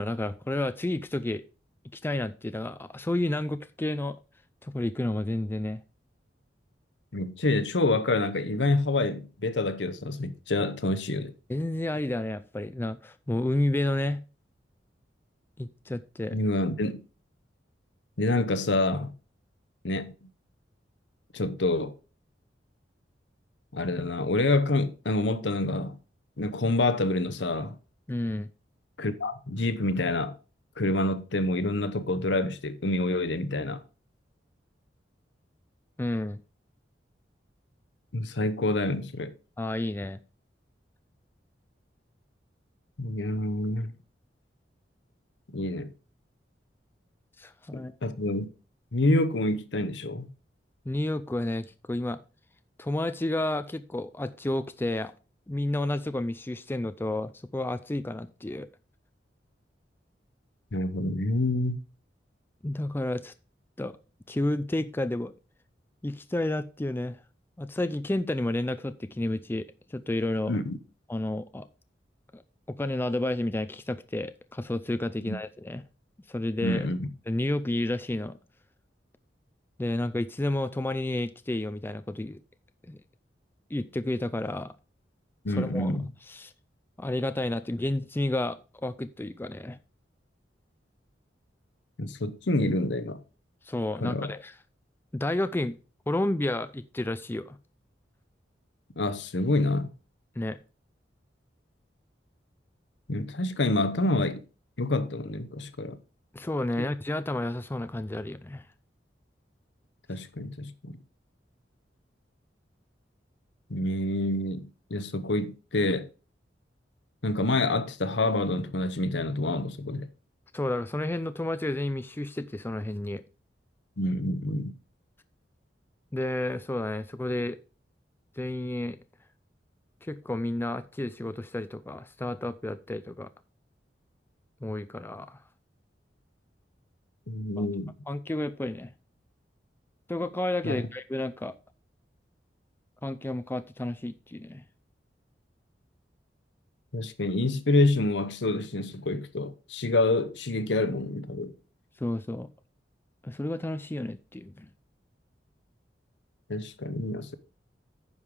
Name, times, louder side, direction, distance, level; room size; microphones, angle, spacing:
voice 1, 0.0-1.4 1.9-4.2 4.6-5.8 11.5-14.2 15.6-16.3 28.1-28.5 36.0-36.4 39.6-40.2 47.4-47.9 50.9-52.2 52.8-55.1 55.5-58.7 62.6-63.3 63.8-64.0 64.3-65.3 66.0-67.2 67.6-70.5 71.1-71.7 72.3-72.4 72.7-75.8 76.3-76.9 77.3-78.4 79.8-82.4 82.9-83.0 83.7-84.7 85.5-85.9 86.3-86.5 87.0-89.8 93.7-94.6 95.1-95.8 96.1-97.6 100.4-100.6 106.3-108.7 120.5-123.2 126.1-127.6 128.4-129.0 130.0-133.3 134.6-135.4 137.6-137.7 138.1-138.9 140.1-141.5 143.0-144.6 152.0-152.5 153.2-154.7, left 1 dB, 10° left, 0.4 m, -31 dB
voice 2, 7.1-11.3 16.3-17.0 18.2-19.1 19.8-20.1 21.3-21.9 23.7-26.0 26.4-27.7 29.0-30.3 30.8-33.8 38.1-39.3 43.0-43.9 45.5-45.9 47.7-48.5 48.9-50.3 60.7-61.8 70.5-70.8 75.2-75.4 76.6-77.1 85.4-86.1 92.0-93.2 94.0-94.3 99.0-99.9 103.1-104.4 104.8-106.0 106.8-106.9 110.1-111.0 113.7-116.1 117.2-120.1 124.0-124.7 137.3-137.9 140.6-140.8 146.9-151.5 156.5-157.3, left 2 dB, 80° left, 0.9 m, -27 dB
9.8 x 5.5 x 4.8 m
head